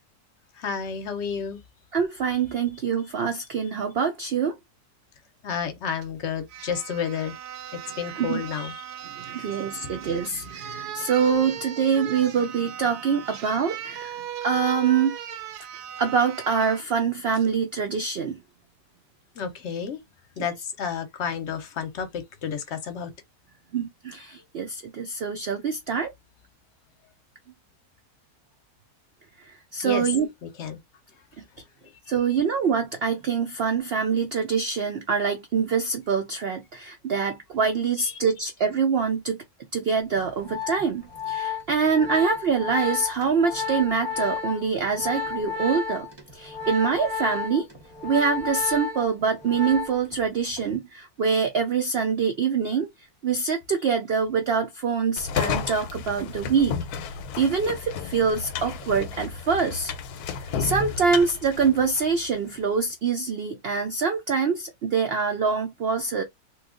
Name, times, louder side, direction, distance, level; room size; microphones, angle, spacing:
voice 1, 0.6-1.6 5.4-7.4 8.0-8.7 9.3-9.5 19.4-20.0 20.4-22.1 22.4-23.1 29.8-30.0 30.6-30.8, left 7 dB, 55° left, 0.9 m, -30 dB
voice 2, 1.9-4.6 8.0-8.4 9.2-15.2 16.0-18.4 20.4-20.5 23.7-26.1 29.4-30.3 32.1-39.4 39.7-46.1 46.3-47.7 48.0-52.9 53.2-56.8 57.1-59.9 60.6-66.2, right 6 dB, 75° right, 0.5 m, -25 dB
sound 1, 6.0-6.1 6.5-16.9 17.3-17.5, right 9 dB, 90° right, 1.2 m, -38 dB
Organ, 40.2-50.2 50.4-50.8, left 5 dB, 25° right, 0.7 m, -32 dB
sound 2, 55.2-62.4, left 6 dB, 85° left, 1.1 m, -32 dB
3.0 x 2.3 x 3.7 m
omnidirectional pair, 1.6 m